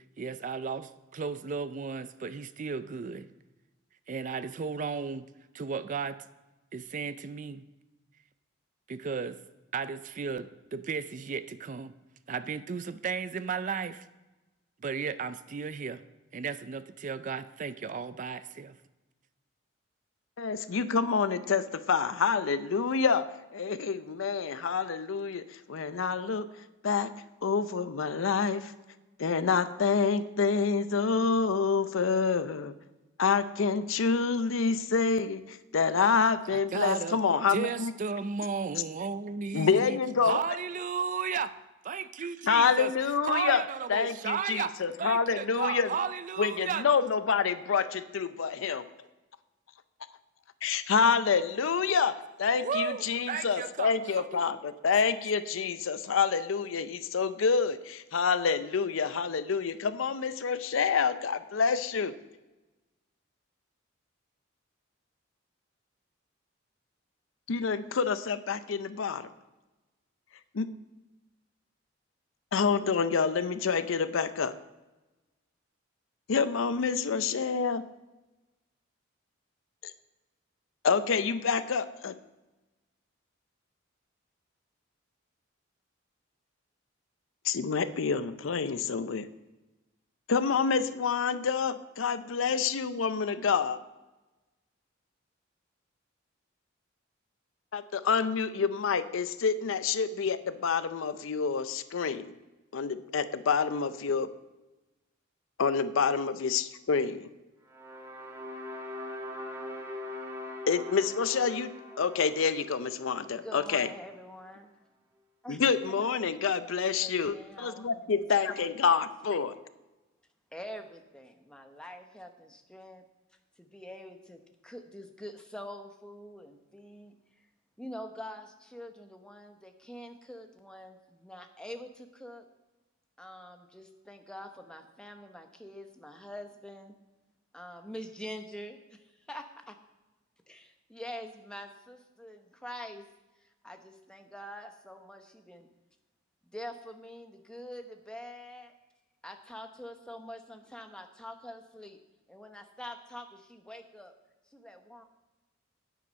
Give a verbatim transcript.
Yes, I lost close loved ones, but he's still good. And I just hold on to what God is saying to me because I just feel the best is yet to come. I've been through some things in my life, but yet I'm still here. And that's enough to tell God, thank you all by itself. Yes, you come on and testify. Hallelujah. Amen. Hallelujah. When I look back over my life, then I think things over. I can truly say that I've I been got blessed. a Come on, how many? There testimony. you go. Hallelujah. Thank you, Jesus. Hallelujah. Thank you, Hallelujah. Jesus. Thank you, God. Hallelujah. When you Hallelujah. know nobody brought you through but him. Hallelujah. Thank you, Woo. Thank you, Jesus. God. Thank you, Father. Thank you, Jesus. Hallelujah. He's so good. Hallelujah. Hallelujah. Come on, Miss Rochelle. God bless you. You done put herself back in the bottom. Mm, Hold on, y'all. Let me try to get her back up. Come on, Miss Rochelle. Okay, you back up. Uh, She might be on a plane somewhere. Come on, Miss Wanda. God bless you, woman of God. Have to unmute your mic. It's sitting that should be at the bottom of your screen. On the at the bottom of your on the bottom of your screen. It, Miss Rochelle, you okay? There you go, Miss Wanda. Good morning, Okay. everyone. Good morning. God bless you. You Tell us what know, you're thanking God for. everything, my life, health, and strength, to be able to cook this good soul food and feed, you know, God's children, the ones that can cook, the ones not able to cook. Um, just thank God for my family, my kids, my husband, um, Miss Ginger. Yes, my sister in Christ. I just thank God so much. She been there for me, the good, the bad. I talk to her so much sometimes I talk her to sleep. And when I stop talking, she wake up. She like, "Want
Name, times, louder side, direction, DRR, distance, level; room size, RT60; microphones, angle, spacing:
voice 1, 0.2-3.3 4.1-5.3 5.5-6.2 6.7-7.6 8.9-9.4 9.7-11.9 12.3-14.1 14.8-16.0 16.3-18.8 36.5-37.2 37.5-41.5 41.8-42.9 43.2-44.7 45.0-46.8 52.6-54.6, right 5 dB, 40° right, 13 dB, 0.4 m, -34 dB
voice 2, 20.4-23.2 23.5-26.5 26.8-27.1 27.4-28.7 29.2-32.7 33.2-37.9 39.5-40.4 42.4-43.6 43.9-45.9 46.4-48.9 50.6-62.2 67.5-69.3 70.5-70.7 72.5-74.6 76.3-77.8 79.8-79.9 80.8-82.2 87.4-89.3 90.3-93.8 97.7-102.3 102.7-104.3 105.6-107.3 110.7-111.7 112.0-113.9 115.5-119.5, left 5 dB, 80° left, 13 dB, 0.5 m, -27 dB
sound 1, 107.6-113.9, left 1 dB, 15° right, 1.2 m, -42 dB
voice 3, 113.3-114.7 115.4-115.6 116.9-118.2 118.5-118.6 120.5-123.0 123.6-127.1 127.8-132.5 133.2-137.0 137.5-139.8 140.5-143.1 143.6-145.7 146.5-148.7 149.2-152.0 152.3-154.1 154.5-155.1, equal, 5° left, 4 dB, 0.9 m, -45 dB
9.4 x 8.8 x 5.2 m, 1.1 s
head